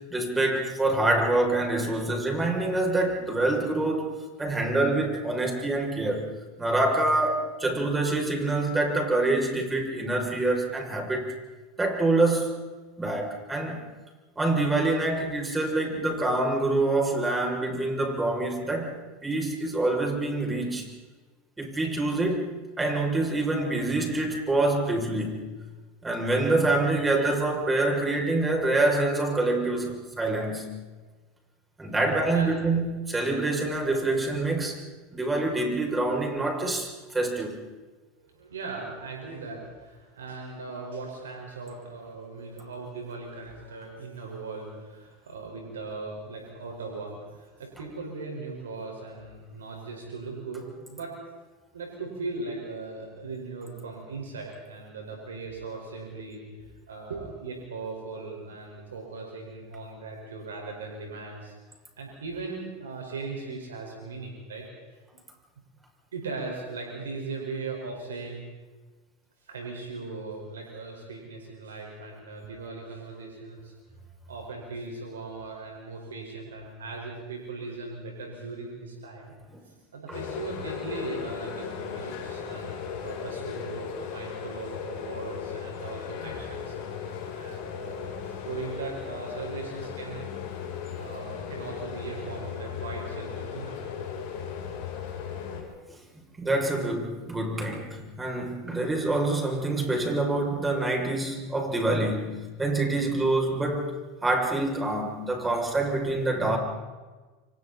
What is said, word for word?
respect for hard work and resources, reminding us that the wealth growth when handled with honesty and care. Naraka Chaturdashi signals that the courage defeat inner fears and habits that told us back. And on Diwali night, it says like the calm glow of lamp between the promise that peace is always being reached. If we choose it, I notice even busy streets pause briefly. And when the family gather for prayer, creating a rare sense of collective silence. And that balance between celebration and reflection makes Diwali deeply grounding, not just festive. Yeah, I agree that. And uh, what stands out uh, with how Diwali connects the inner world uh, with the like outer world. Like people wear new clothes and not just to look good, but like to feel like uh, renewed from inside. And uh, the prayer sounds simply uh, yet powerful and focusing on gratitude rather than demands. And even uh, sharing sweets has meaning, right? It has like it is a way of saying I wish you like uh, sweetness in life, and uh, Diwali conversations often feels warmer and more patient, and as if people listen better during this time. And the festival gently uh, like uh, shifts the the story from fighting to purpose and uh, happiness, and uh, proving that uh, celebrations can uh, cannot be a form of quiet celebration. That's a good good thing. And there is also something special about the night is of Diwali. When cities close but heart feel calm. The contrast between the dark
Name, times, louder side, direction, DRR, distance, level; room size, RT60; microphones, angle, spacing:
voice 1, 0.1-4.1 4.4-6.3 6.6-11.3 11.8-12.5 13.0-13.8 14.4-18.9 19.2-20.9 21.6-22.4 22.8-25.4 26.0-30.7 31.8-34.8 35.1-37.6 95.9-96.0 96.4-106.6, right 2 dB, 15° right, 1 dB, 6.6 m, -26 dB
voice 2, 38.2-51.1 51.7-61.5 62.0-64.9 66.1-68.4 69.5-73.7 74.3-79.3 79.6-86.8 87.3-90.3 90.9-93.8 94.5-94.8, right 3 dB, 85° right, 0 dB, 5.0 m, -39 dB
sound 1, 80.1-95.6, left 7 dB, 65° left, 7.5 m, -37 dB
30.0 x 25.0 x 4.2 m, 1.3 s
hypercardioid pair, 90°, 0 cm